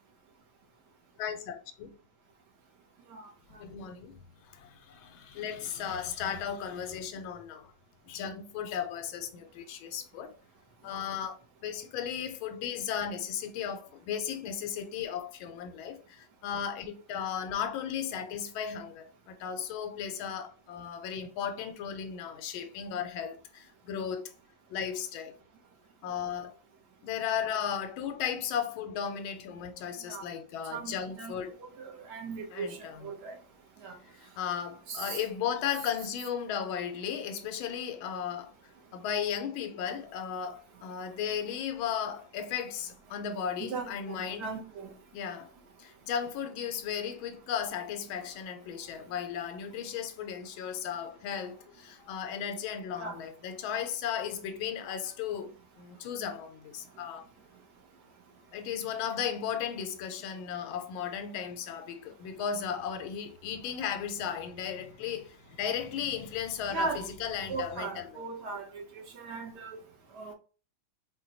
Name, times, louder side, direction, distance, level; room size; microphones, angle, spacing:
voice 1, 1.2-1.9 3.6-4.2 4.5-7.7 8.0-10.4 10.8-24.3 24.7-25.3 26.0-26.5 27.0-31.6 32.5-33.1 34.2-38.5 38.9-44.5 45.1-45.5 45.8-57.2 58.5-68.3, left 8 dB, 85° left, 1.4 m, -35 dB
voice 2, 30.7-33.4 33.8-33.9 34.9-35.2 43.6-44.9 53.0-53.1 59.1-59.2 66.7-67.1 67.5-69.8 70.1-70.3, right 4 dB, 60° right, 1.3 m, -38 dB
4.4 x 2.2 x 3.9 m
omnidirectional pair, 2.2 m